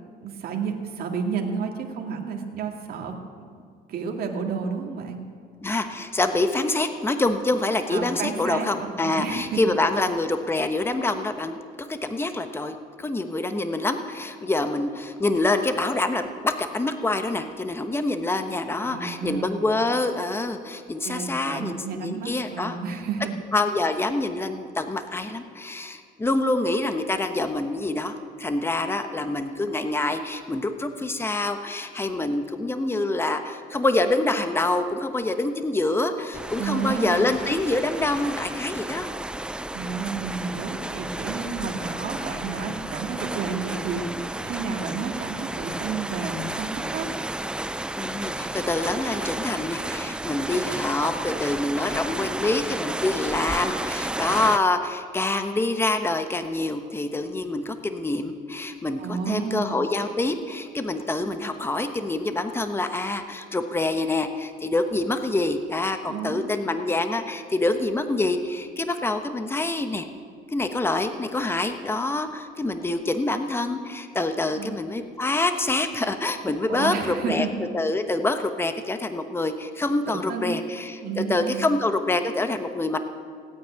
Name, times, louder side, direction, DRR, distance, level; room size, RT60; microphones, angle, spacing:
voice 1, 0.2-3.5 3.9-5.2 7.9-9.7 18.8-19.6 21.0-23.3 36.6-37.3 39.7-44.1 44.4-47.1 59.0-59.8 66.0-66.5 74.6-74.7 76.7-77.5 80.1-80.6 81.0-81.7, right 5 dB, 65° right, 2 dB, 2.2 m, -31 dB
voice 2, 5.6-22.7 23.5-39.1 48.0-70.1 70.5-77.5 77.7-83.0, left 2 dB, 15° left, 8 dB, 1.2 m, -26 dB
sound 1, 36.3-54.6, right 1 dB, 5° right, 0.4 m, -32 dB
17.0 x 9.5 x 9.0 m, 2.2 s
cardioid pair, 110°, 17 cm